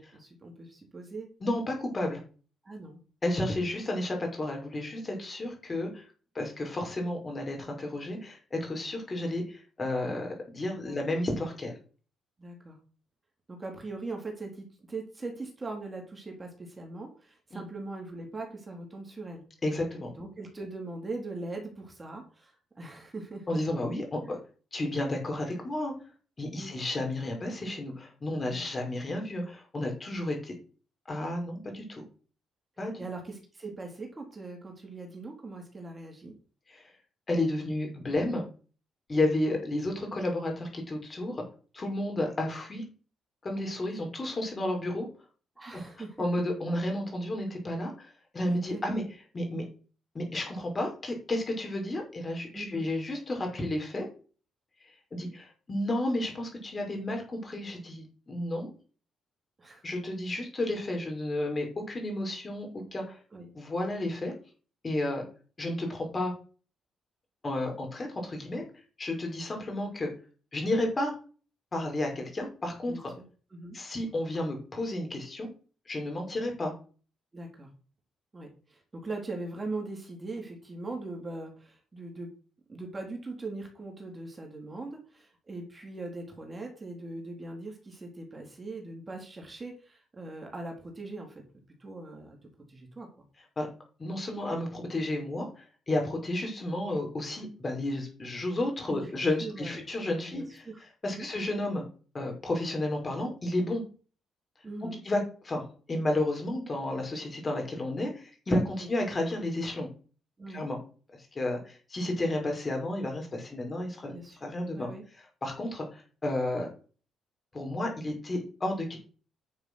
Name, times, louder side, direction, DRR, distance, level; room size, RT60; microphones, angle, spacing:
voice 1, 0.0-1.3 2.6-3.0 10.7-11.2 12.4-12.8 13.5-19.4 20.0-23.5 24.2-24.4 26.6-26.8 28.3-28.7 33.0-36.3 45.6-46.1 48.4-49.0 52.5-52.8 59.6-59.9 63.3-63.5 72.9-73.2 73.5-73.8 77.3-77.7 78.3-82.3 82.7-91.4 91.8-92.4 92.7-93.3 98.9-99.0 99.3-99.8 100.2-101.3 104.6-105.0 108.8-108.9 110.4-110.7 114.0-115.0, right 2 dB, 25° right, 2 dB, 3.5 m, -41 dB
voice 2, 1.4-2.2 3.2-6.1 6.3-11.7 17.5-17.6 19.6-20.1 23.5-24.4 24.7-25.9 26.4-30.5 31.1-32.0 32.8-33.0 36.7-36.9 37.3-38.4 39.1-41.4 41.7-42.8 43.4-45.1 46.2-49.6 50.1-54.1 55.1-58.7 59.8-63.2 63.5-64.3 64.8-65.2 65.6-66.3 67.4-68.6 69.0-70.1 70.5-71.1 71.7-73.1 73.7-75.5 75.9-76.7 93.6-93.7 94.0-100.6 101.0-101.9 102.1-103.8 105.0-105.6 105.9-109.9 110.5-110.8 111.1-114.1 114.4-114.9 115.4-116.7 117.5-119.0, left 1 dB, 30° left, 2 dB, 5.4 m, -32 dB
10.0 x 6.8 x 6.3 m, 0.38 s
cardioid pair, 90°, 0 cm